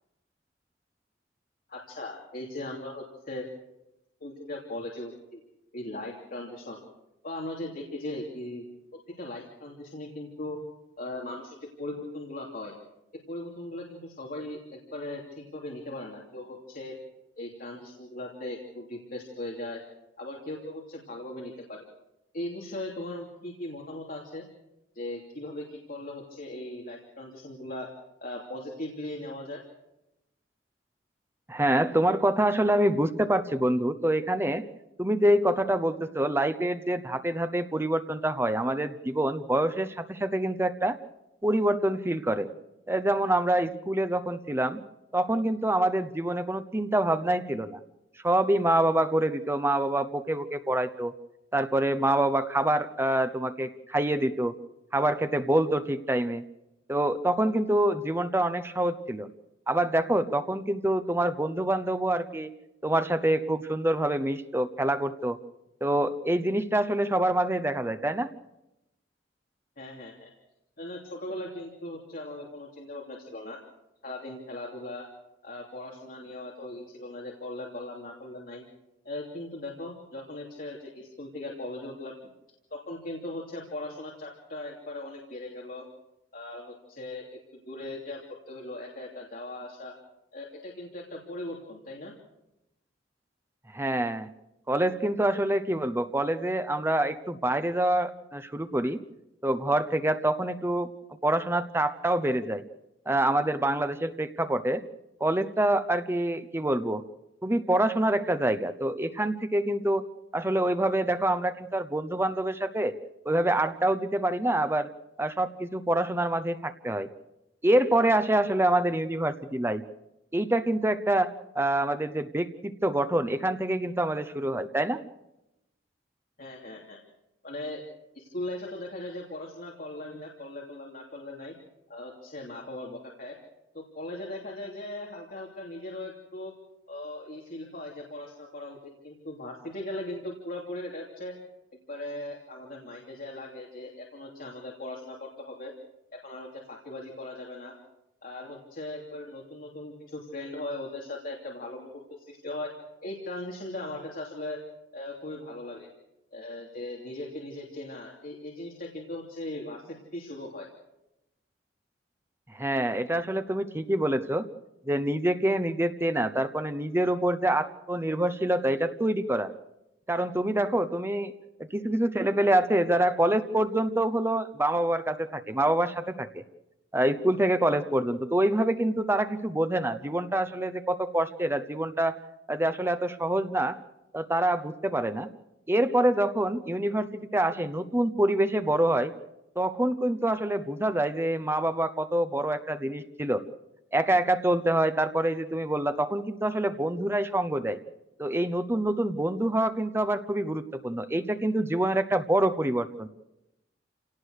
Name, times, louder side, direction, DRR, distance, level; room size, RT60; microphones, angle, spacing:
voice 1, 1.7-3.5 4.2-5.4 5.7-6.8 7.2-8.6 9.2-10.6 11.0-12.7 13.3-17.0 17.4-19.8 20.2-21.8 22.3-24.4 24.9-27.9 28.2-29.6 69.8-70.3 70.8-73.6 74.0-75.1 75.4-78.6 79.0-82.1 82.7-85.8 86.3-90.0 90.3-92.1 126.4-127.0 127.4-127.8 128.1-131.5 131.9-133.4 133.7-136.5 136.9-141.4 141.9-145.7 146.1-147.7 148.2-152.8 153.0-154.6 154.9-155.9 156.3-160.7, left 1 dB, 50° left, -1 dB, 3.0 m, -39 dB
voice 2, 31.5-34.6 35.0-41.0 41.4-42.5 42.9-44.8 45.1-47.8 48.2-51.1 51.5-54.5 54.9-56.4 56.9-59.3 59.7-62.5 62.8-65.4 65.8-68.3 93.7-94.3 94.7-99.0 99.4-100.9 101.2-102.6 103.1-104.8 105.2-107.0 107.4-110.0 110.3-112.9 113.2-114.9 115.2-117.1 117.6-119.8 120.3-125.0 162.5-164.5 164.9-169.5 170.1-171.3 171.6-176.4 176.9-182.1 182.5-183.8 184.1-185.3 185.7-189.1 189.6-193.4 193.9-197.8 198.2-203.1, right 1 dB, 15° right, 11 dB, 0.9 m, -26 dB
28.5 x 18.0 x 6.6 m, 0.89 s
head